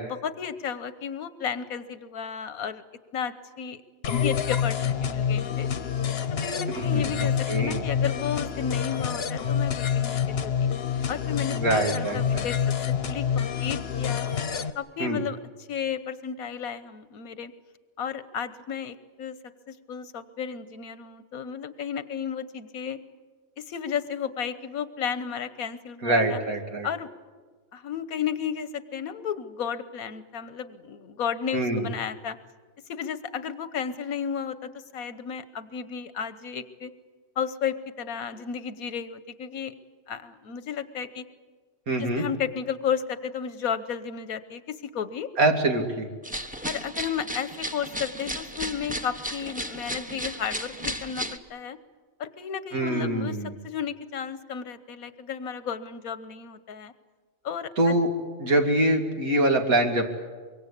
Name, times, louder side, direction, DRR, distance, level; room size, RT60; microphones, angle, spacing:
voice 1, 0.0-2.8 3.1-3.8 4.2-5.7 6.4-10.5 11.1-12.6 13.1-14.3 14.7-15.4 15.7-17.5 18.0-19.4 19.7-23.0 23.6-26.4 26.8-27.1 27.7-32.4 32.9-36.9 37.4-39.7 40.1-41.2 42.0-45.3 46.6-51.8 52.2-53.4 53.6-56.9 57.4-58.0, left 7 dB, 90° left, 13 dB, 1.5 m, -33 dB
sound 1, 4.0-14.7, left 8 dB, 50° left, 1.1 m, -27 dB
voice 2, 6.8-7.8 11.5-12.5 15.0-15.2 26.0-26.9 31.5-31.9 41.9-42.3 45.4-46.1 52.7-53.5 57.8-58.1 58.4-60.0, right 1 dB, 90° right, 3 dB, 2.9 m, -24 dB
sound 2, 46.2-51.4, equal, 5° right, 1.0 m, -34 dB
24.5 x 23.0 x 8.4 m, 1.5 s
omnidirectional pair, 1.5 m